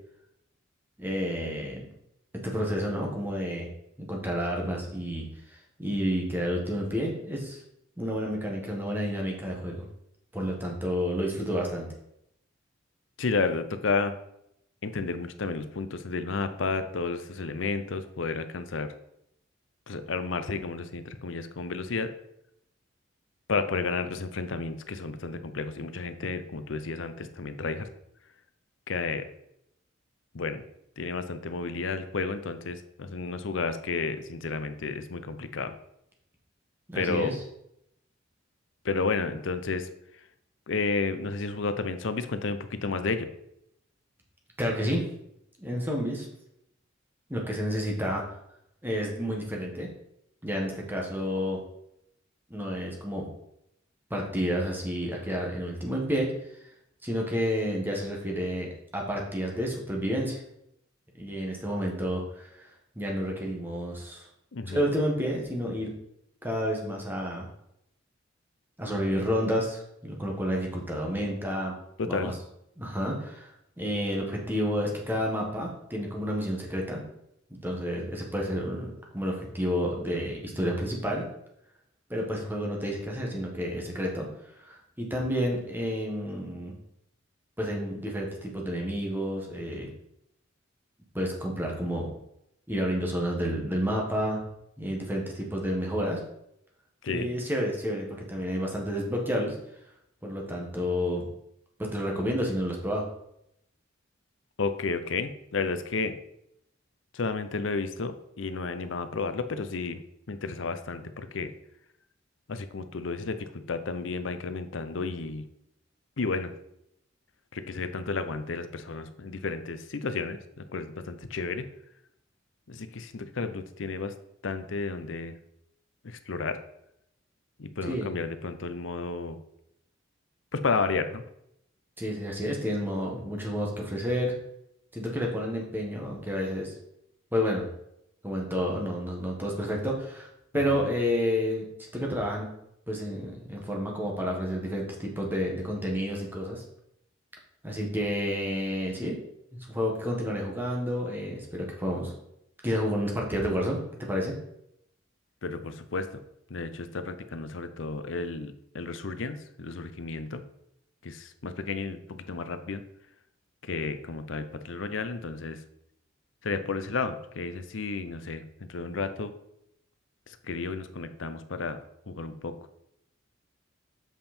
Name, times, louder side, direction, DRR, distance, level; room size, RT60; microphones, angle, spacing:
voice 1, 1.0-1.9 2.4-3.7 4.0-5.3 5.8-7.6 8.0-9.9 10.3-11.9 36.9-37.4 44.6-45.0 45.6-46.3 47.3-48.2 48.8-49.9 50.4-51.6 52.5-53.3 54.1-56.3 57.0-60.4 61.2-62.7 63.0-64.3 64.7-65.9 66.4-67.5 68.8-71.7 72.0-72.3 72.8-77.0 77.5-81.3 82.1-84.3 84.6-86.7 87.6-89.9 91.1-92.1 92.7-94.4 94.8-96.2 97.1-99.6 100.2-101.3 101.8-103.0 127.9-128.1 132.0-134.4 134.9-136.7 137.3-137.7 138.2-140.3 140.5-141.7 141.9-142.5 142.9-146.6 147.6-149.2 149.7-152.1 152.6-154.3, equal, 10° right, -1 dB, 1.6 m, -30 dB
voice 2, 13.2-14.2 14.8-18.9 19.9-22.1 23.5-27.9 28.9-29.2 30.3-30.6 31.0-35.7 36.9-37.3 38.8-39.9 40.7-43.3 64.5-65.0 72.0-72.3 97.0-97.3 104.6-106.2 107.1-110.0 110.3-111.5 112.5-115.4 116.2-116.5 117.5-120.4 120.7-121.7 122.7-124.1 124.4-125.3 126.0-126.6 127.6-129.4 130.5-131.2 140.7-140.9 155.4-156.2 156.5-160.4 161.0-162.8 163.6-165.6 166.4-169.3 170.3-171.8 172.1-172.5, left 4 dB, 80° left, 10 dB, 0.7 m, -32 dB
7.4 x 5.4 x 4.4 m, 0.79 s
head